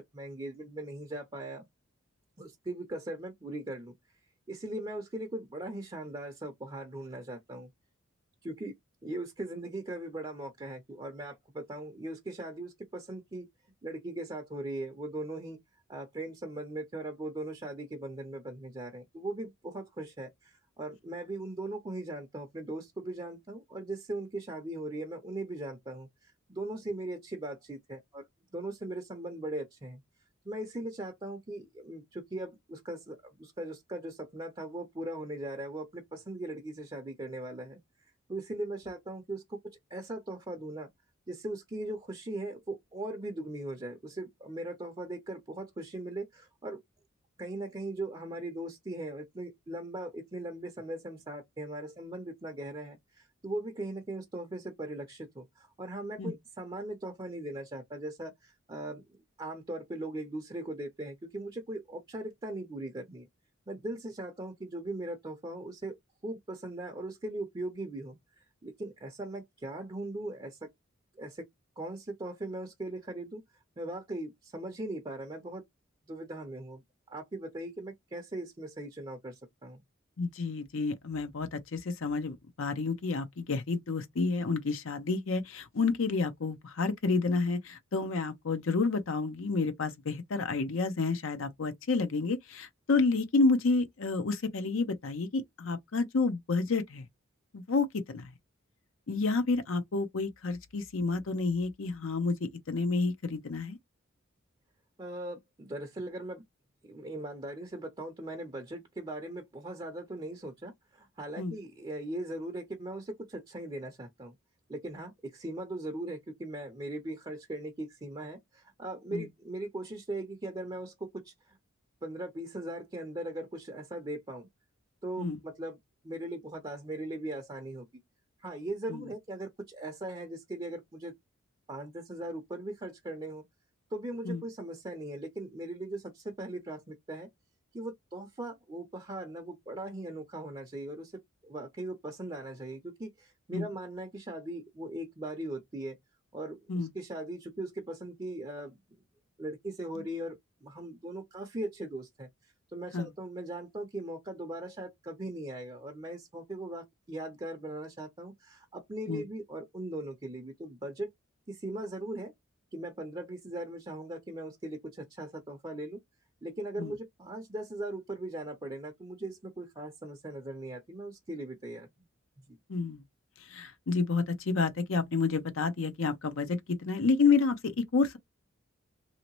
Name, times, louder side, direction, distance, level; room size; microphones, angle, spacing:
voice 1, 0.0-1.7 2.4-3.9 4.5-7.7 8.4-8.7 9.0-13.5 13.8-15.6 15.9-28.2 28.5-30.0 30.4-37.8 38.3-39.6 39.9-40.9 41.3-46.8 47.4-63.3 63.7-65.9 66.2-68.2 68.6-70.7 71.1-71.4 71.8-73.4 73.8-75.6 76.1-76.8 77.1-79.8 105.0-106.4 106.8-114.3 114.7-121.6 122.0-124.5 125.0-125.8 126.0-127.9 128.4-131.1 131.7-133.4 133.9-137.3 137.7-146.0 146.3-148.8 149.4-161.1 161.5-162.3 162.7-166.0 166.4-171.9 172.5-172.6, right 1 dB, 20° right, 0.6 m, -39 dB
voice 2, 80.2-97.0 97.5-98.2 99.1-103.8 111.4-111.5 119.1-119.3 125.2-125.4 128.9-129.0 134.3-134.4 143.5-143.7 146.7-146.9 150.0-150.1 152.9-153.1 159.1-159.2 166.8-166.9 172.7-173.0 173.5-178.2, left 4 dB, 70° left, 0.6 m, -30 dB
3.0 x 2.8 x 2.9 m
head